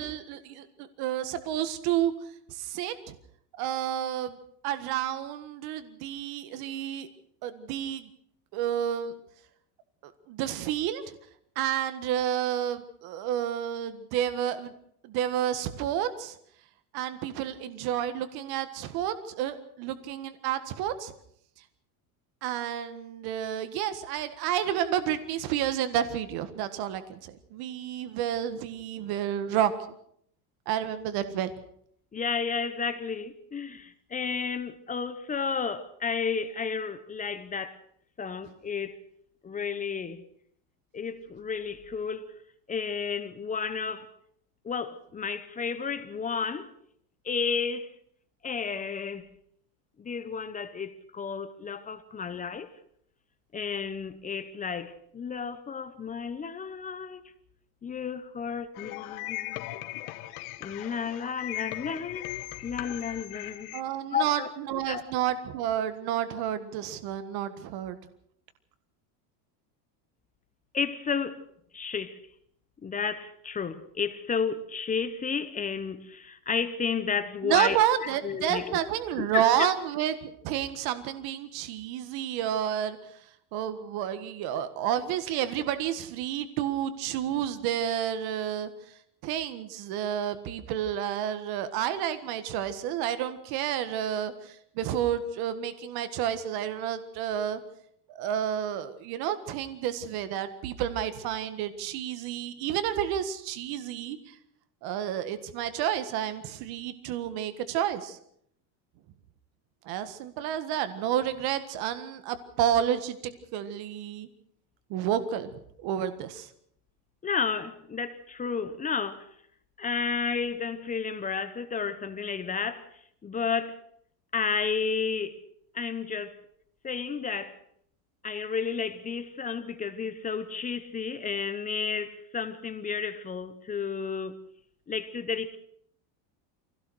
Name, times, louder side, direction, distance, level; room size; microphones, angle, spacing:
voice 1, 0.0-2.1 2.5-3.1 3.5-4.4 4.6-7.1 7.4-8.1 8.5-9.1 10.0-11.0 11.5-14.7 15.0-16.4 16.9-21.1 22.4-29.7 30.7-31.5 63.7-68.0 77.4-83.0 83.5-88.7 89.2-97.6 98.1-104.3 104.8-108.2 109.8-114.3 114.9-115.5 115.8-116.5, right 10 dB, 55° right, 1.7 m, -30 dB
voice 2, 32.1-37.8 38.2-39.0 39.4-40.2 40.9-42.4 42.7-44.1 44.6-46.7 47.2-47.9 48.4-49.3 50.0-52.7 53.5-57.2 57.8-59.7 60.6-63.8 64.1-64.5 64.9-65.0 70.7-71.5 71.7-72.2 72.8-78.8 79.2-79.7 117.2-119.3 119.8-123.8 124.3-125.4 125.7-126.4 126.8-127.6 128.2-134.4 134.9-135.6, left 6 dB, 15° left, 1.0 m, -32 dB
sound 1, 58.7-63.8, left 17 dB, 75° left, 1.6 m, -38 dB
24.0 x 17.0 x 6.4 m
cardioid pair, 150°, 44 cm